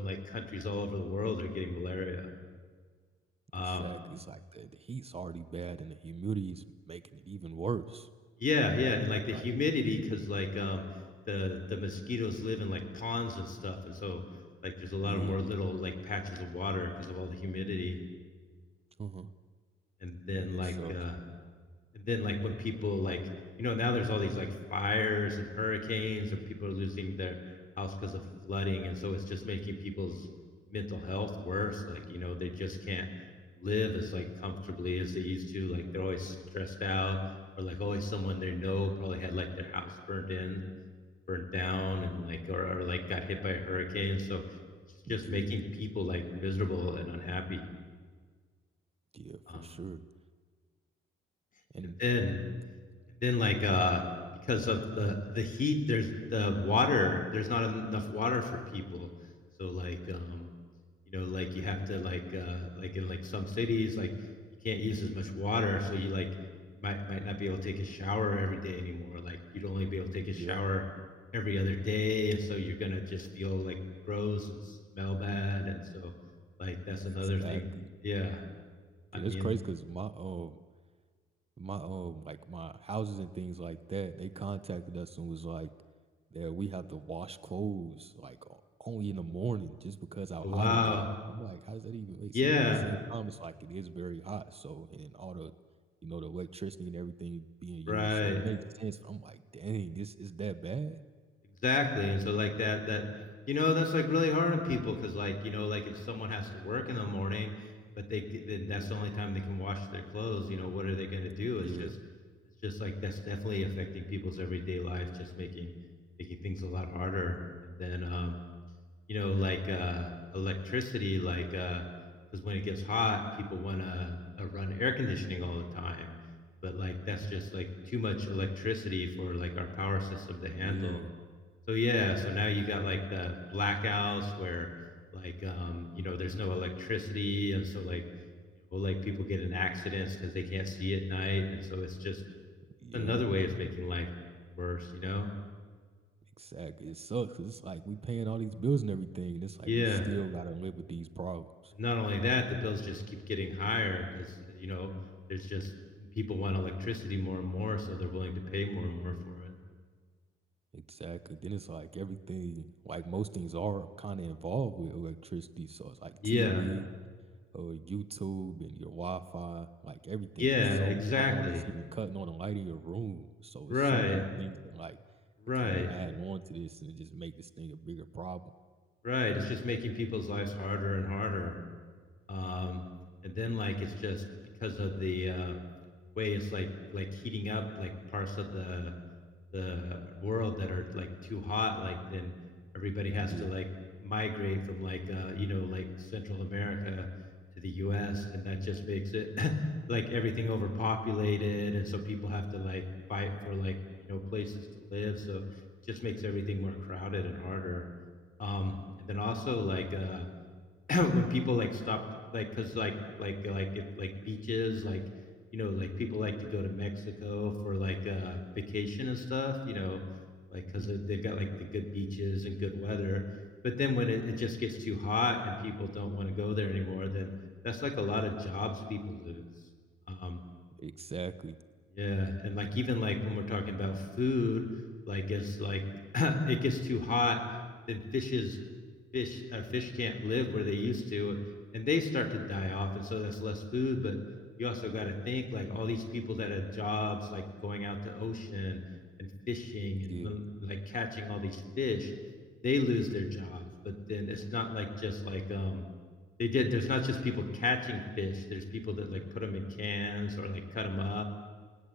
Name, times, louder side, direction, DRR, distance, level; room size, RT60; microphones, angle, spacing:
voice 1, 0.0-2.3 3.5-3.9 8.4-10.8 11.3-14.2 14.6-18.0 20.0-21.2 21.9-23.2 23.6-27.4 27.8-30.3 30.7-33.1 33.6-40.7 41.3-44.4 45.1-47.7 49.5-49.7 51.8-52.4 53.2-54.0 54.4-59.1 59.6-60.5 61.1-64.1 64.6-66.3 66.7-70.8 71.3-73.8 74.1-76.1 76.6-77.7 78.0-78.5 79.1-79.5 90.4-91.0 92.3-92.9 97.9-98.5 101.6-103.1 103.5-107.5 108.0-111.9 112.6-115.7 116.2-118.4 119.1-121.9 122.3-123.2 123.5-126.1 126.6-131.0 131.7-134.7 135.1-138.0 138.7-142.2 142.9-144.1 144.5-145.3 149.7-150.1 151.8-154.9 155.3-155.7 156.0-159.5 166.2-166.7 170.4-171.6 173.7-174.3 175.4-175.9 179.0-181.6 182.3-182.8 183.2-184.2 184.6-185.6 186.2-188.9 189.5-192.3 192.7-193.7 194.0-197.1 197.6-199.5 199.9-202.8 203.1-203.7 204.0-205.6 205.9-207.9 208.4-210.3 210.9-212.0 212.3-212.9 213.2-215.0 215.5-218.4 218.7-220.0 220.5-223.2 223.6-227.3 227.6-229.5 230.1-230.4 231.9-234.7 235.1-235.8 236.1-237.4 237.9-238.6 239.1-241.4 241.7-244.2 244.6-248.8 249.2-252.1 252.6-255.8 256.4-261.2, left 3 dB, 45° left, 9 dB, 3.8 m, -33 dB
voice 2, 3.6-8.1 9.3-9.5 15.0-15.4 19.0-19.3 20.3-21.0 45.1-45.5 49.1-50.0 51.7-52.0 55.0-55.2 70.3-70.6 77.2-77.9 79.1-80.6 81.6-85.7 86.3-92.5 92.8-95.5 96.0-101.0 111.6-111.9 127.2-127.5 130.4-131.1 142.8-143.2 146.4-151.7 160.7-166.9 167.5-170.5 170.8-175.0 175.5-178.4 193.2-193.5 198.0-198.3 220.8-220.9 230.8-231.6 250.0-250.4, right 5 dB, 30° right, 12 dB, 1.0 m, -39 dB
28.5 x 19.5 x 8.4 m, 1.5 s
cardioid pair, 90°, 20 cm